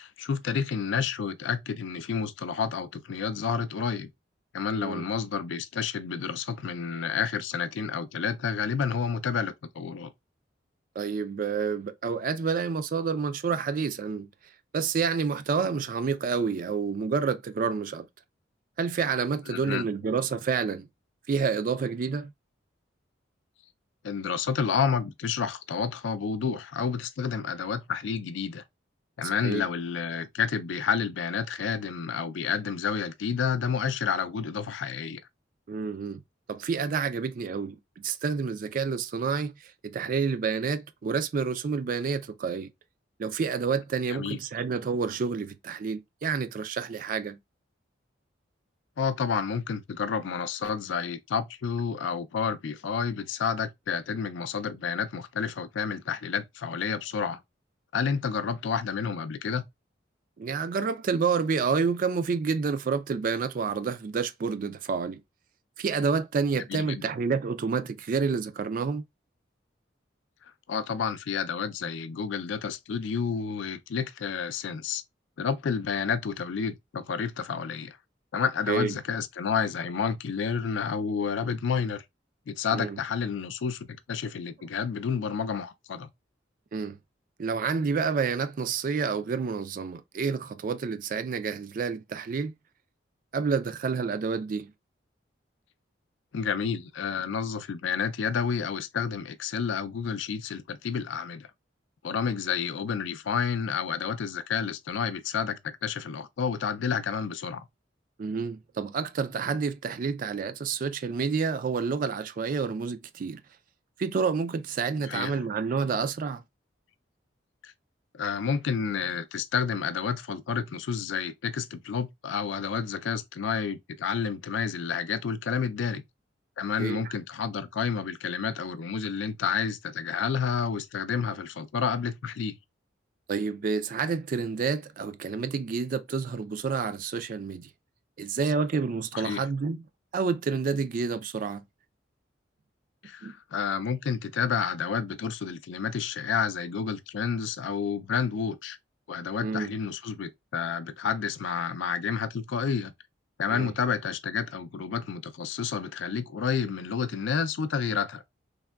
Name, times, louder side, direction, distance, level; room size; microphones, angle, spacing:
voice 1, 0.0-4.1 4.5-10.1 19.5-19.8 24.0-28.6 29.2-35.2 44.1-44.4 49.0-57.4 57.9-59.6 66.5-67.1 70.7-75.0 75.4-78.0 78.3-82.0 82.5-86.1 96.3-101.5 102.0-107.7 115.0-115.4 117.6-117.7 118.1-126.0 126.6-132.6 139.1-139.4 143.0-148.8 149.1-152.9 153.4-158.2, left 6 dB, 80° left, 0.4 m, -30 dB
voice 2, 11.0-14.3 14.7-18.1 18.8-20.9 21.3-22.3 29.2-29.7 35.7-36.2 36.5-42.7 43.2-47.4 60.4-65.2 65.8-69.0 78.7-78.9 82.7-83.0 86.7-87.0 87.4-92.5 93.3-94.7 108.2-113.4 114.0-116.4 126.8-127.0 133.3-137.7 138.2-139.8 140.1-141.6 143.2-143.3 149.4-149.7 153.5-153.7, right 5 dB, 45° right, 0.3 m, -29 dB
3.4 x 2.2 x 2.3 m
head